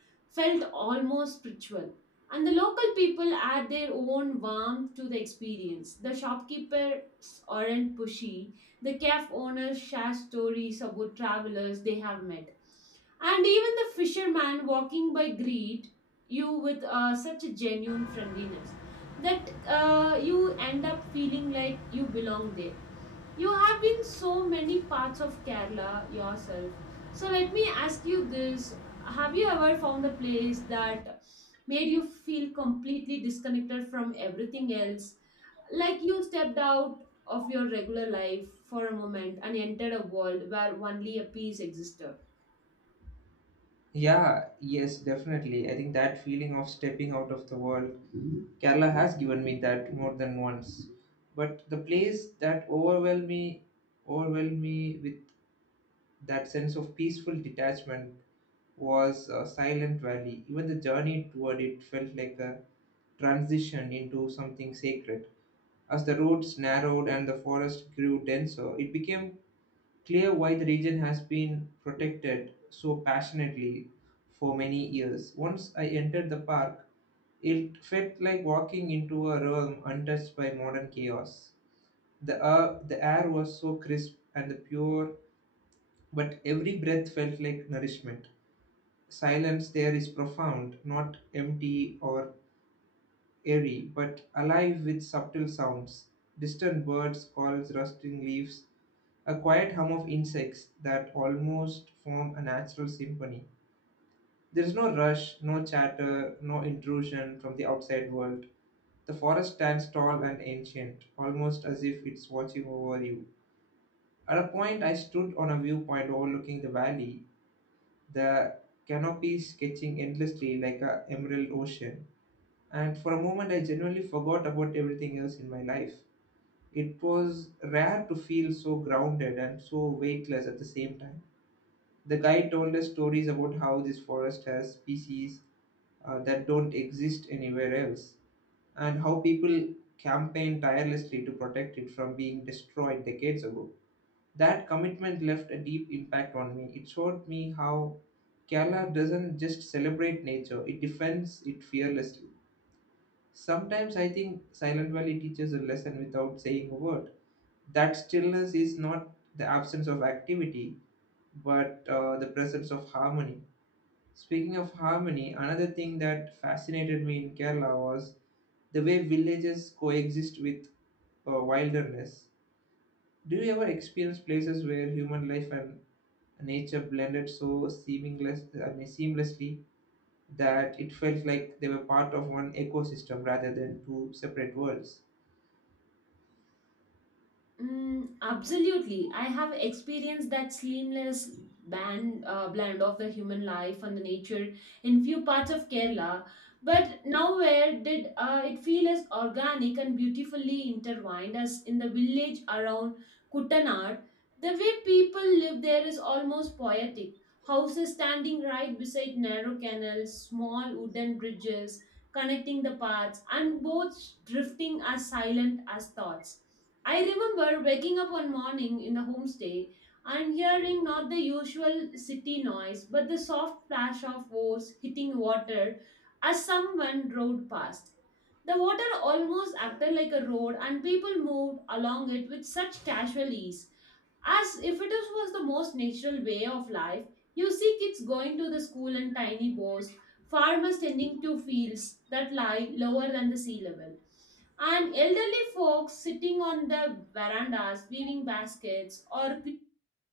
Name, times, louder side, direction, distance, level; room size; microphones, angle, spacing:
voice 1, 0.3-1.9 2.3-8.5 8.8-12.4 13.2-15.8 16.3-18.6 19.2-22.7 23.4-26.7 27.1-28.7 29.0-35.1 35.4-36.9 37.3-38.4 38.7-42.1 187.6-191.3 191.6-202.9 203.3-204.0 204.4-207.1 207.5-211.8 212.1-216.3 216.8-219.6 220.0-225.8 226.2-227.8 228.4-233.6 234.2-237.0 237.4-239.9 240.3-243.9 244.6-249.5, equal, 20° right, 1.0 m, -30 dB
sound 1, 17.9-31.0, left 2 dB, 80° left, 0.5 m, -45 dB
voice 2, 43.9-50.8 51.3-53.5 54.1-55.1 56.2-58.1 58.8-62.6 63.2-65.2 65.9-69.3 70.1-73.8 74.4-76.8 77.4-81.4 82.2-84.1 84.3-85.2 86.1-88.2 89.1-92.3 93.4-96.0 96.4-98.6 99.3-101.8 102.1-103.4 104.5-108.4 109.1-110.9 111.2-113.2 114.3-117.2 118.1-118.6 118.9-122.0 122.7-125.9 126.7-131.2 132.1-135.4 136.0-138.1 138.8-143.7 144.3-147.9 148.5-152.3 153.4-157.1 157.7-160.7 161.3-163.4 164.3-168.1 168.7-170.6 171.3-172.2 173.2-175.7 176.4-179.5 180.3-185.0 191.3-191.4 241.0-241.1, right 2 dB, 85° right, 0.5 m, -30 dB
3.5 x 2.2 x 2.9 m
head